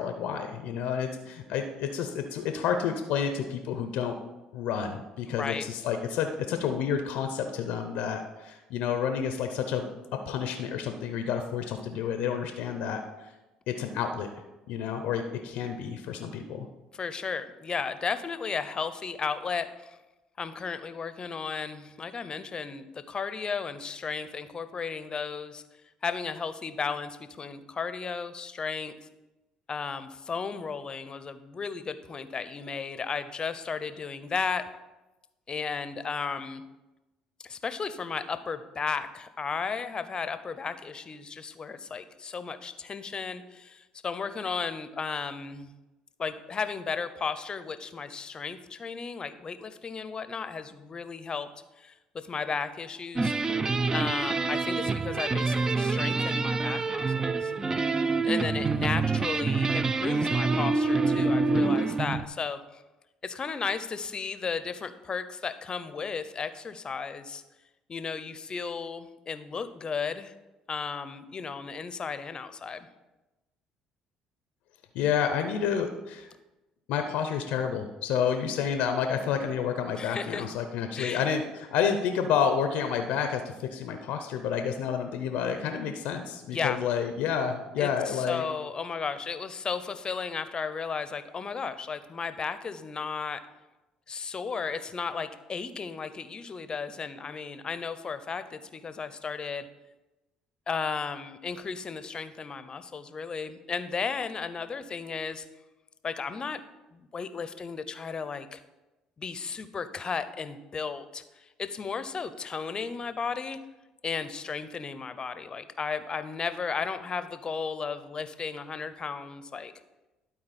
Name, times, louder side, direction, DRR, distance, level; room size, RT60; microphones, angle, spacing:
voice 1, 0.0-4.2 4.5-9.8 10.3-13.3 13.7-14.3 14.7-16.7 74.9-76.3 76.9-88.4, left 7 dB, 75° left, 7 dB, 0.6 m, -30 dB
voice 2, 5.3-5.6 16.9-20.0 20.4-25.6 26.0-28.9 29.7-34.6 35.5-36.6 37.4-45.7 46.2-51.5 51.8-53.3 53.9-57.5 58.2-62.8 63.2-67.4 67.9-70.3 70.7-72.9 80.0-80.4 81.0-81.3 86.5-86.8 87.8-93.4 94.1-99.7 100.7-105.4 106.0-106.6 106.9-108.6 109.2-113.6 114.0-119.7, left 5 dB, 35° left, 11 dB, 0.6 m, -34 dB
sound 1, 53.2-62.3, right 3 dB, 25° right, 0.4 m, -27 dB
sound 2, 57.3-61.8, right 6 dB, 50° right, 2.4 m, -36 dB
12.0 x 4.2 x 4.2 m, 1.1 s
supercardioid pair, 75°, 2 cm